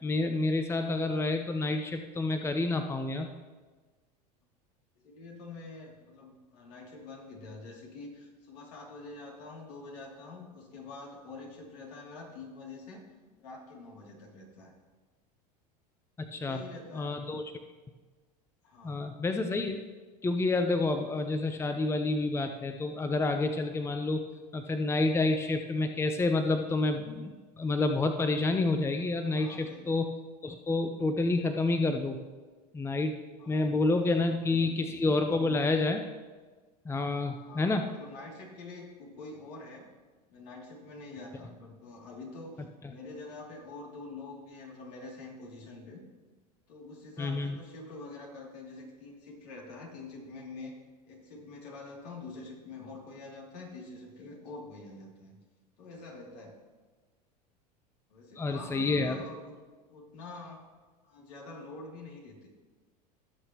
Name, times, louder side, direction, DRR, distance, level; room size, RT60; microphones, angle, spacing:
voice 1, 0.0-3.3 16.2-16.6 16.9-17.4 18.8-19.8 20.2-24.2 24.5-30.1 30.4-32.2 32.7-33.1 33.5-36.0 36.9-37.9 47.2-47.6 58.4-59.2, left 2 dB, 10° left, 6 dB, 0.7 m, -29 dB
voice 2, 5.0-13.0 13.4-14.7 16.2-17.2 18.6-19.1 29.2-29.9 33.4-34.8 37.4-39.9 40.3-46.0 46.7-50.8 51.1-55.4 55.8-56.5 58.1-59.6 59.9-60.6 61.0-62.5, left 3 dB, 75° left, -2 dB, 2.9 m, -46 dB
18.0 x 6.6 x 3.0 m, 1.3 s
hypercardioid pair, 90°, 21 cm